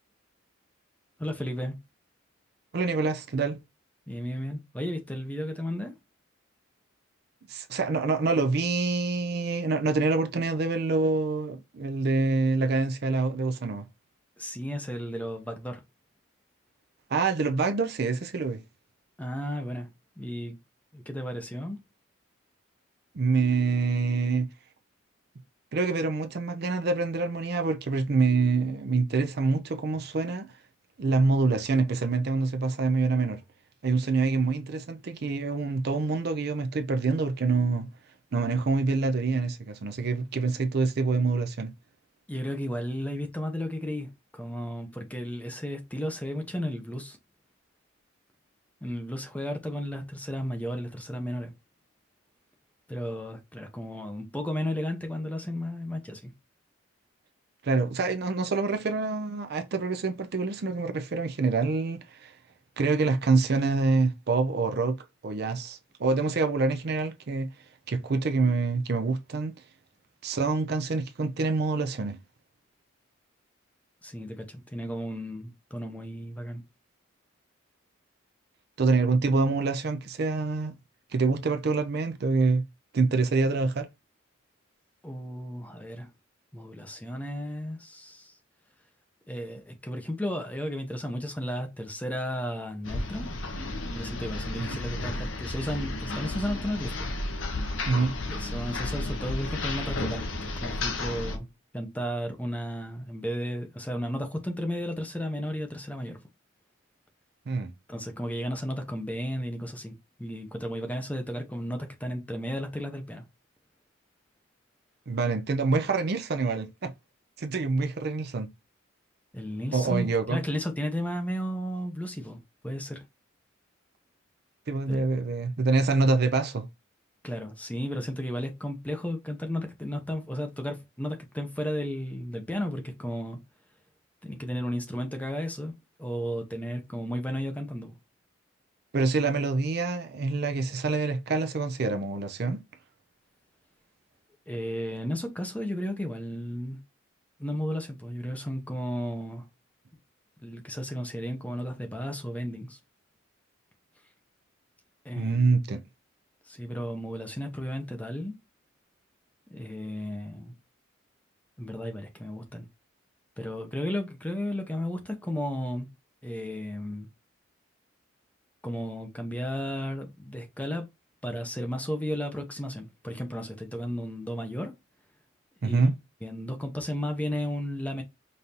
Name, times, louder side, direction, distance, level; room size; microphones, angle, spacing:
voice 1, 1.2-1.8 4.1-5.9 14.4-15.8 19.2-19.9 20.2-20.6 20.9-21.8 42.3-47.2 48.8-51.5 52.9-56.3 74.0-76.6 85.0-86.1 86.5-88.4 89.3-93.3 93.9-97.1 98.3-101.5 101.7-106.2 107.9-113.2 119.3-123.0 124.9-125.1 127.2-133.4 134.2-135.7 136.0-137.9 144.5-146.8 147.4-149.5 150.4-152.8 155.0-155.4 156.5-158.4 159.5-160.6 161.6-162.7 163.4-165.9 166.2-167.1 168.6-170.9 171.2-174.7 175.6-175.8 176.2-178.0, equal, 5° left, 0.7 m, -34 dB
voice 2, 2.7-3.6 7.5-13.9 17.1-18.6 23.1-24.5 25.7-30.5 31.0-33.4 33.8-37.9 38.3-41.7 57.6-62.3 62.8-65.0 65.2-67.5 67.9-69.5 70.2-72.2 78.8-80.7 81.1-82.6 82.9-83.9 94.5-94.8 97.9-98.1 107.5-107.7 115.1-116.9 117.4-118.5 119.7-120.4 124.7-126.7 138.9-142.6 155.1-155.8 175.6-175.9, right 3 dB, 50° right, 0.5 m, -26 dB
sound 1, 92.8-101.4, left 2 dB, 70° left, 0.9 m, -33 dB
5.2 x 2.6 x 2.8 m
head